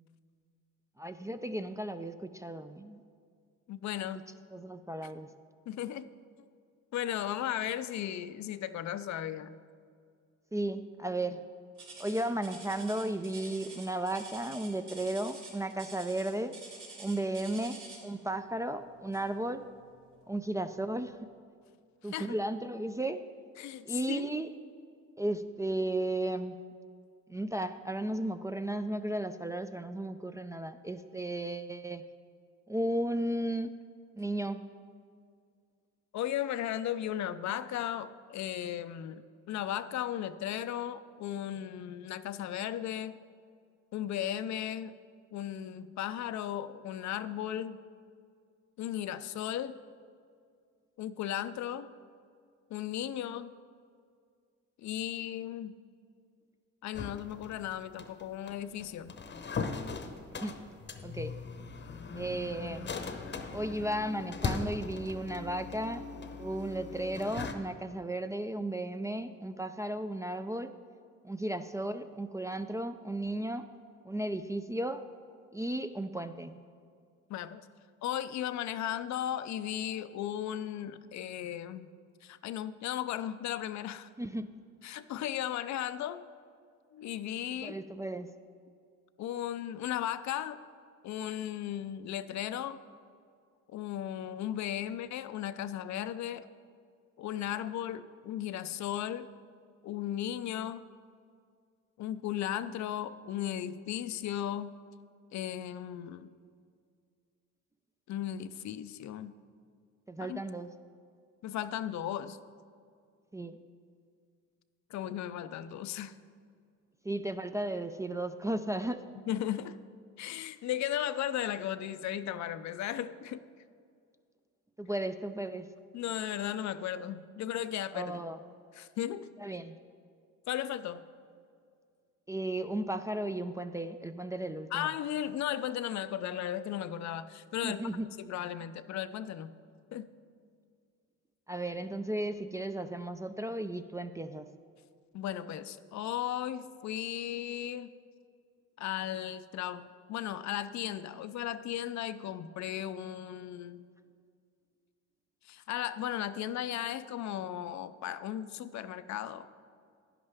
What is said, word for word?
Ay, fíjate que nunca la había escuchado, ¿eh? Qué Bueno, chistosas palabras. bueno, vamos a ver si, si te acuerdas todavía. Sí, a ver. Hoy iba manejando y vi una vaca, un letrero, una casa verde, un B M, un pájaro, un árbol, un girasol, tu culantro ese, Sí. y este... mm, ta, ahora no se me ocurre nada, se me ocurren las palabras, pero no se me ocurre nada. Este... Un niño. Hoy iba manejando, vi una vaca, eh, una vaca, un letrero, un- una casa verde, un B M, un pájaro, un árbol, un girasol, un culantro, un niño y... Ay, no, no se me ocurre nada a mí tampoco, un edificio. Ok. Eh, hoy iba manejando y vi una vaca, un letrero, una casa verde, un B M, un pájaro, un árbol, un girasol, un culantro, un niño, un edificio y un puente. Vaya, pues. Hoy iba manejando y vi un... eh, Ay, no, ya no me acuerdo de la primera. Hoy iba manejando y Tú puedes, tú vi puedes. un, una vaca, un letrero, un, un B M, una casa verde, un árbol, un girasol, un niño, un culantro, un edificio, em, un edificio. Te Ay, faltan dos. me faltan dos. Sí, Como que me faltan dos. sí, te falta de decir dos cosas. Ni que no me acuerdo de la que vos dijiste ahorita para empezar. Tú puedes, tú puedes. No, de verdad no me acuerdo. Yo creo que ya perdí. Oh, está bien. ¿Cuál me faltó? Eh, un pájaro y un puente. El puente era el último. Ay, el- no, el puente no me voy a acordar, la verdad es que no me acordaba. Pero del pájaro sí, probablemente, pero del puente no. A ver, entonces si quieres hacemos otro y tú empiezas. Bueno, pues hoy fui al tra- bueno, a la tienda. Hoy fui a la tienda y compré un... a la- bueno, la tienda ya es como para un supermercado.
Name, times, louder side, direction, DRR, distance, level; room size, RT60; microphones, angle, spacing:
voice 1, 1.0-3.0 4.5-5.3 10.5-11.4 12.0-16.5 17.0-19.6 20.3-21.2 22.0-23.2 23.9-24.5 25.2-26.6 27.3-32.0 32.7-33.7 34.2-34.6 60.3-60.6 61.0-61.3 62.1-62.9 63.5-66.0 66.4-70.7 71.2-73.7 74.1-75.0 75.5-76.6 84.2-84.5 87.6-88.3 110.1-110.7 113.3-113.6 117.0-119.0 124.8-125.7 127.9-128.4 129.4-129.8 132.3-134.9 137.6-138.1 141.5-144.5, right 1 dB, 10° right, 9 dB, 0.3 m, -34 dB
voice 2, 3.7-4.2 5.7-6.1 6.9-9.6 22.0-22.3 23.6-24.3 36.1-43.2 43.9-44.9 45.3-47.8 48.8-49.7 51.0-51.9 52.7-53.5 54.8-55.7 56.8-59.1 77.3-77.7 78.0-81.9 82.2-84.1 84.8-86.2 86.9-87.8 89.2-90.6 91.0-92.8 93.7-96.5 97.2-99.3 99.8-100.8 102.0-104.7 105.3-106.3 108.1-109.3 110.2-110.4 111.4-112.4 114.9-116.1 119.3-119.8 120.2-123.4 125.9-128.2 128.8-129.3 130.5-131.0 134.7-137.8 138.2-139.5 139.9-140.1 145.1-147.9 148.8-153.9 155.4-159.5, left 11 dB, 65° left, 13 dB, 0.5 m, -36 dB
sound 1, 11.8-18.2 19.1-19.4 19.9-20.0 20.7-20.8, right 3 dB, 85° right, 3.0 m, -48 dB
sound 2, 56.9-67.5, left 5 dB, 35° left, 0.8 m, -39 dB
11.0 x 10.5 x 3.4 m, 2.2 s
cardioid pair, 90°, 30 cm